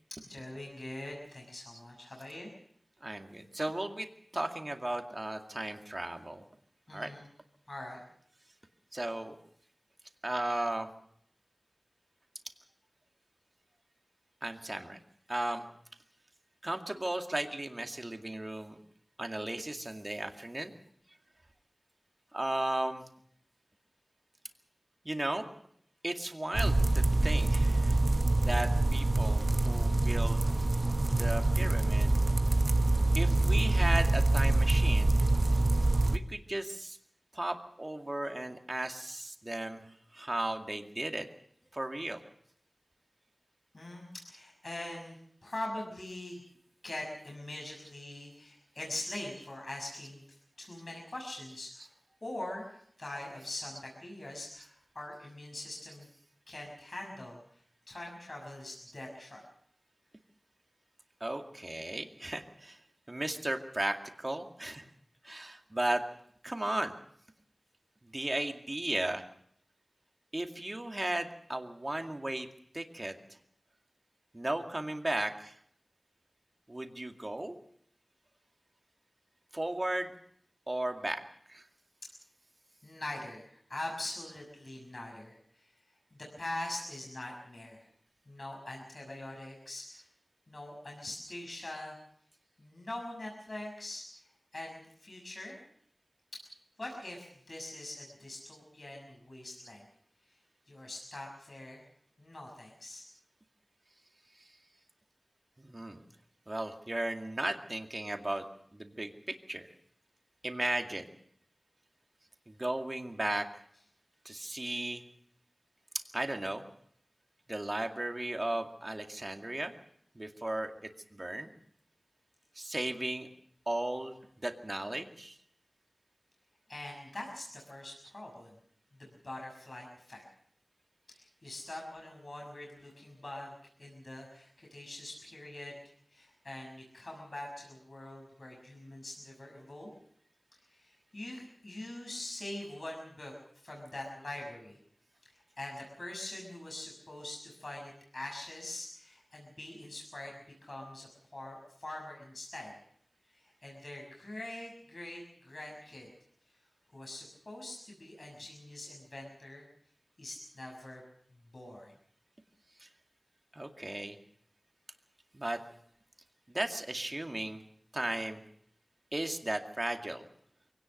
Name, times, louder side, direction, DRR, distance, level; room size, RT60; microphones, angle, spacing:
voice 1, 0.3-2.5 6.9-7.2 7.7-8.0 43.7-46.4 46.8-50.2 50.6-51.9 52.2-56.1 56.5-59.4 82.0-82.1 82.8-85.7 86.4-87.9 88.3-90.1 90.5-92.0 92.6-94.3 94.5-95.6 96.8-99.9 100.3-100.4 100.7-101.8 102.2-103.0 126.7-128.5 129.2-130.2 131.1-133.5 133.8-135.7 136.1-139.9 140.7-144.8 145.2-150.3 150.6-152.7 153.3-156.1 156.9-159.6 160.2-161.0 161.5-161.9, left 1 dB, 60° left, -1 dB, 6.4 m, -43 dB
voice 2, 3.0-4.1 4.3-6.4 6.9-7.1 8.9-9.4 10.2-10.9 14.4-15.0 15.3-15.7 16.6-18.8 19.2-20.7 22.3-23.0 25.0-25.5 26.0-28.0 28.4-30.4 31.1-32.2 33.2-35.2 36.1-37.0 37.3-39.9 40.1-41.3 41.7-42.2 53.4-53.5 61.2-62.8 63.1-64.9 65.2-66.0 66.4-66.9 68.0-69.2 70.3-72.5 72.7-73.1 74.3-75.6 76.7-77.6 79.5-80.1 80.7-81.2 81.5-81.6 104.4-104.5 105.6-106.0 106.5-108.4 108.7-109.7 110.4-111.1 112.5-113.5 114.2-115.0 116.1-116.6 117.5-119.7 120.1-120.7 121.1-121.5 122.6-123.3 123.7-124.2 124.4-125.4 162.8-162.9 163.5-164.2 165.3-165.6 166.5-167.6 167.9-168.4 169.1-170.2, right 1 dB, 35° right, 4 dB, 2.2 m, -35 dB
sound 1, 26.5-36.2, right 2 dB, 55° right, 1.0 m, -26 dB
23.5 x 18.0 x 6.6 m, 0.65 s
wide cardioid pair, 55°, 0 cm